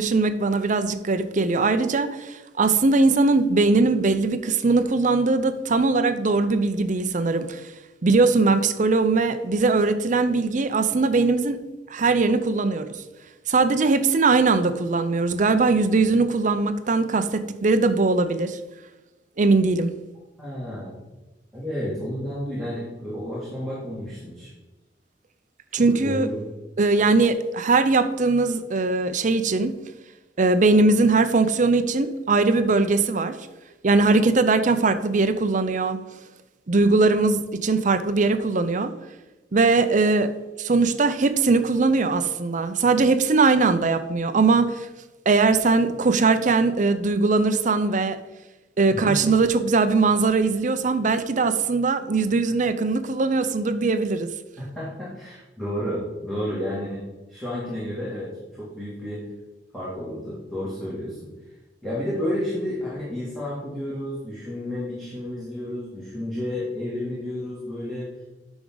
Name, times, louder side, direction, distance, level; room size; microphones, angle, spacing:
voice 1, 0.0-7.6 8.0-11.6 11.9-12.9 13.5-18.6 19.4-19.9 25.7-26.3 26.8-29.8 30.4-33.4 33.8-36.0 36.7-38.9 39.5-40.3 40.6-44.9 45.3-48.2 48.8-54.3, right 3 dB, 45° right, 0.6 m, -20 dB
voice 2, 20.4-21.0 21.5-24.5 25.9-26.4 48.9-49.2 51.0-51.1 54.6-57.0 57.3-59.3 59.7-61.3 61.8-68.1, equal, ahead, 2.4 m, -31 dB
9.7 x 6.1 x 3.9 m
head